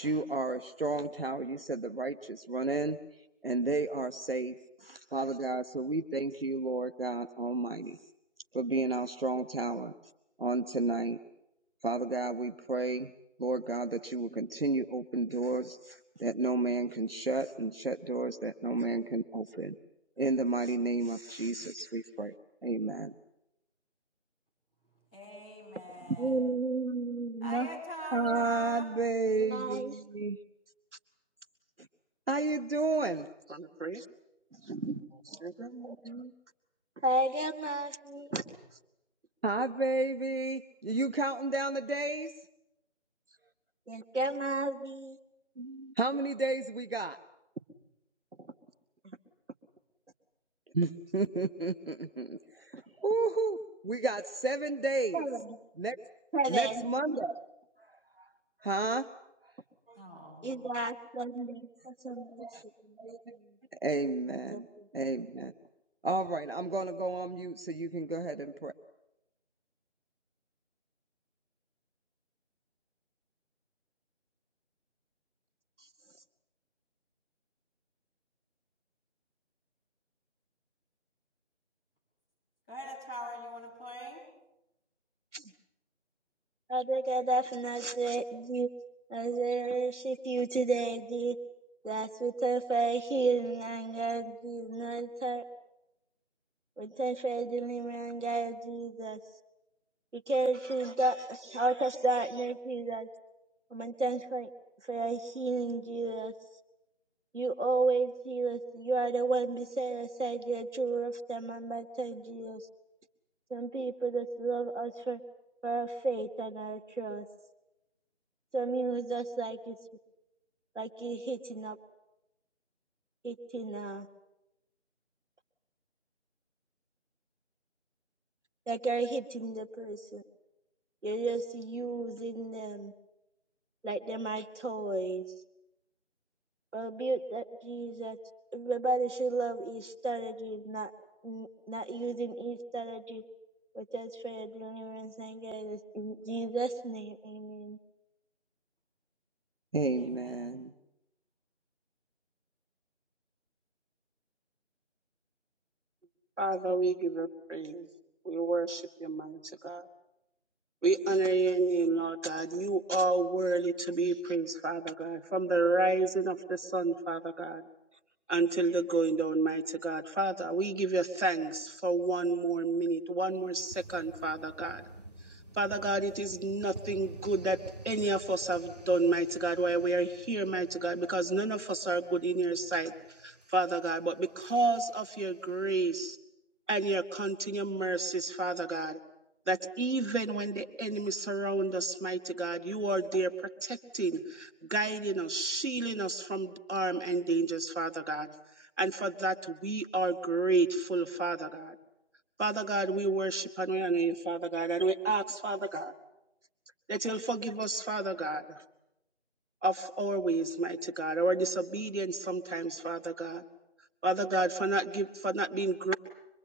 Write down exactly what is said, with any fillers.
You are a strong tower. You said the righteous run in and they are safe, Father God. So we thank you, Lord God Almighty, for being our strong tower on tonight. Father God, we pray, Lord God, that you will continue to open doors that no man can shut and shut doors that no man can open. In the mighty name of Jesus, we pray. Amen. Amen. Hi, baby. How you doing? I'm free. Hi, baby. You counting down the days? Yes, Mommy. How many days we got? Woohoo! We got seven days. Seven. Next seven. Next Monday. Huh? Is that Sunday? Amen. Amen. All right, I'm going to go on mute so you can go ahead and pray. Go ahead, Tara. You want to pray? Father God, definitely you as I worship you today, dear. That's what I find healing and God, Jesus, not what I find deliverance and God, Jesus. You can't choose that out of darkness, Jesus. I'm in thanks for, for your healing, Jesus. You always heal us. You are the one beside us, side your true rough time and bad time, Jesus. Some people just love us for, for our faith and our trust. Some use us like it's like you hitting up, hitting uh, like you're hitting the person. You're just using them like them are toys. Rebuke that, Jesus. Everybody should love each strategy, not not using each strategy, but as for your deliverance and guidance. In Jesus' name, amen. Amen. Father, we give you praise. We worship you, mighty God. We honor your name, Lord God. You are worthy to be praised, Father God, from the rising of the sun, Father God, until the going down, mighty God. Father, we give you thanks for one more minute, one more second, Father God. Father God, it is nothing good that any of us have done, mighty God, while we are here, mighty God, because none of us are good in your sight, Father God. But because of your grace and your continued mercies, Father God, that even when the enemy surround us, mighty God, you are there protecting, guiding us, shielding us from harm and dangers, Father God. And for that, we are grateful, Father God. Father God, we worship and we honor you, Father God, and we ask, Father God, that you'll forgive us, Father God, of our ways, mighty God, our disobedience sometimes, Father God. Father God, for not give, for not being grateful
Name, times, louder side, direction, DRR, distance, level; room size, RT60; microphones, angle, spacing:
voice 1, 0.0-3.0 3.4-8.0 8.5-9.9 10.4-11.2 11.8-13.1 13.4-19.8 20.2-22.3 22.6-23.1 28.1-30.4 32.3-33.3 35.8-35.9 39.4-42.3 45.6-47.2 50.7-53.6 53.8-55.2 55.8-56.0 56.5-57.4 58.2-58.3 58.6-59.1 59.9-60.0 62.2-62.6 63.0-63.4 63.8-64.7 64.9-65.5 66.0-68.7 149.7-150.7, right 3 dB, 55° right, 8 dB, 1.0 m, -32 dB
voice 2, 25.1-26.4 27.4-28.9 56.6-56.7 59.9-60.7 82.7-84.2 149.9-150.7, equal, 5° left, -10 dB, 6.5 m, -43 dB
voice 3, 26.1-27.7 29.4-29.9 33.5-34.1 34.5-36.3 37.0-38.4 43.9-45.2 48.4-48.5 49.0-49.2 52.7-52.8 55.1-55.6 56.3-56.9 60.4-62.5 62.9-63.0 64.5-64.9 85.3-85.4 86.7-88.7 89.1-91.4 91.8-95.4 96.8-99.2 100.1-103.1 103.7-104.5 104.9-106.3 107.3-112.7 113.5-115.2 115.6-117.3 118.5-119.8 120.8-121.8 123.2-124.1 128.7-130.2 131.0-132.9 133.8-135.2 136.7-138.2 138.5-140.9 141.2-143.2 143.7-147.8 156.4-157.9 158.2-159.9 160.8-167.6 168.3-174.8 175.2-177.6 177.8-182.9 183.2-186.2 186.7-189.0 189.5-201.8 202.4-205.9 206.9-208.6 209.6-213.4 214.0-216.0, right 3 dB, 80° right, 6 dB, 2.3 m, -31 dB
sound 1, 173.2-185.7, right 1 dB, 35° right, 1.9 m, -49 dB
25.0 x 23.0 x 8.9 m, 0.88 s
figure-of-eight pair, 175°, 35 cm